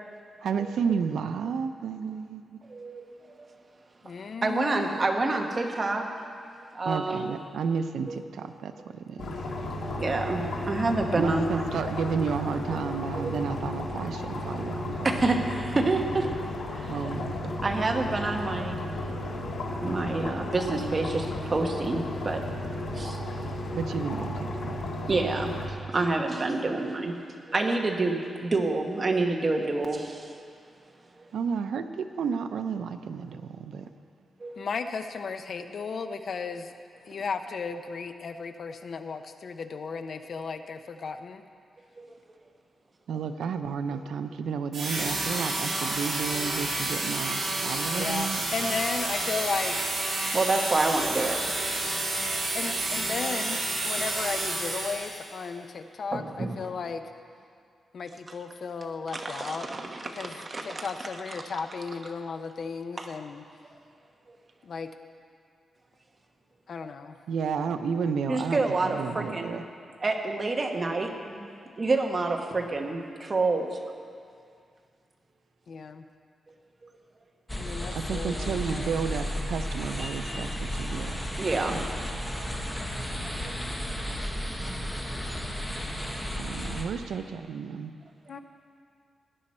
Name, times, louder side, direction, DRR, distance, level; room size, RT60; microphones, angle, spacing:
voice 1, 0.4-2.6 6.8-9.4 11.1-15.1 16.9-17.4 23.7-24.7 31.3-33.9 43.1-48.4 67.3-69.6 77.9-81.2 81.6-81.9 86.4-87.9, right 6 dB, 90° right, 9 dB, 0.6 m, -32 dB
voice 2, 2.7-3.5 4.4-6.1 6.7-7.4 8.1-8.2 10.0-11.7 13.2-13.3 15.0-16.3 16.7-16.9 17.4-18.8 19.3-22.4 22.9-23.3 25.1-25.6 25.9-27.2 27.5-30.4 31.2-31.3 34.4-34.5 42.0-42.1 50.3-51.4 56.1-56.5 59.1-60.9 63.0-63.1 68.3-69.6 70.0-71.5 71.8-73.8 76.8-76.9 81.4-81.9 83.4-83.5 84.6-84.8, right 3 dB, 30° right, 2 dB, 1.1 m, -28 dB
voice 3, 4.0-5.0 34.6-36.7 37.1-41.4 48.0-50.0 52.5-57.0 57.9-59.7 60.1-60.4 60.6-63.4 64.6-64.9 66.7-67.2 75.7-76.0 77.6-79.0 88.3-88.4, left 5 dB, 55° left, 8 dB, 0.6 m, -35 dB
sound 1, 9.2-25.7, left 1 dB, 85° left, 1.7 m, -34 dB
sound 2, 44.7-55.3, right 2 dB, 50° right, 3.3 m, -30 dB
sound 3, 77.5-86.8, equal, 5° left, 1.2 m, -33 dB
18.0 x 10.0 x 4.3 m, 2.3 s
wide cardioid pair, 155°, 0 cm